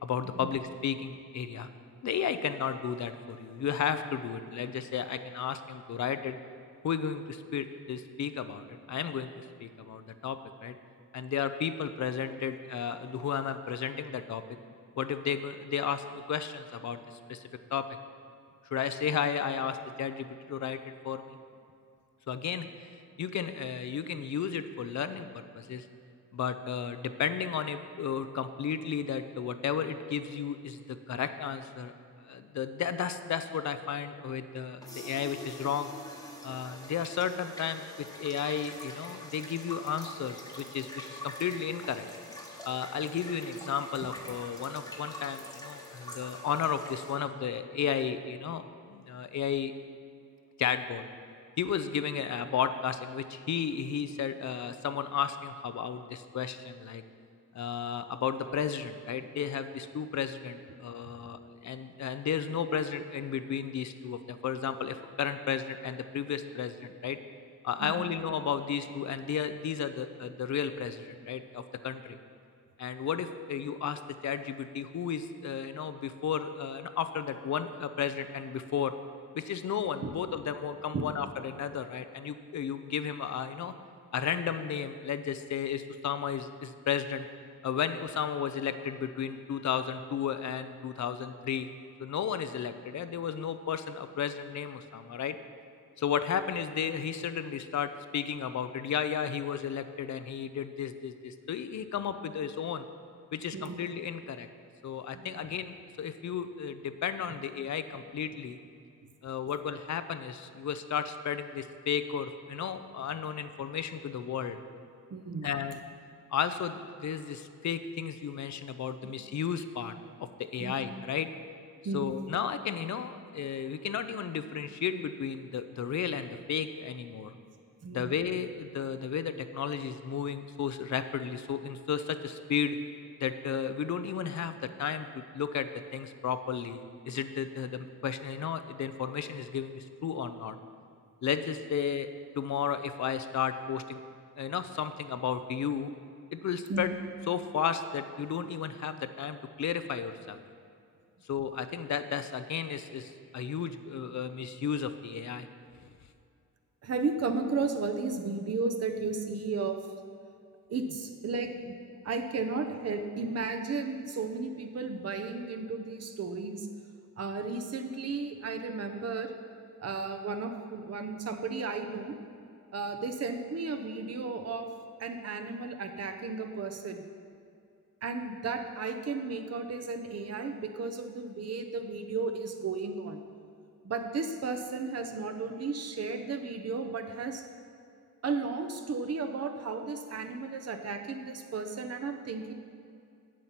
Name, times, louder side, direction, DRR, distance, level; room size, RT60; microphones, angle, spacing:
voice 1, 0.0-1.7 2.0-6.4 6.8-10.8 11.1-14.4 15.0-17.4 17.7-17.9 18.7-21.4 22.3-22.7 23.2-25.3 25.6-25.9 26.3-31.9 32.2-35.9 36.4-42.1 42.7-49.7 50.6-51.0 51.6-57.0 57.5-67.2 67.6-72.2 72.8-78.9 79.3-83.7 84.1-87.3 87.6-91.7 92.0-95.4 96.0-102.8 103.3-104.5 104.8-108.6 109.2-114.6 115.4-115.8 116.3-120.0 120.4-121.3 121.9-127.3 127.9-132.8 133.2-140.6 141.2-142.1 142.4-144.0 144.4-145.9 146.3-146.9 147.3-150.4 151.3-155.5, left 8 dB, 55° left, 11 dB, 0.6 m, -33 dB
sound 1, 34.8-47.2, left 1 dB, 10° left, 1.1 m, -45 dB
voice 2, 115.1-115.5 120.6-120.8 121.8-122.1 127.8-128.1 146.7-146.9 156.8-159.8 160.7-161.7 162.0-166.7 167.2-169.3 169.8-172.2 172.7-174.7 175.0-177.0 178.0-183.2 183.8-187.4 188.2-192.5, right 4 dB, 50° right, 6 dB, 0.9 m, -34 dB
8.4 x 7.6 x 5.8 m, 2.4 s
cardioid pair, 105°, 33 cm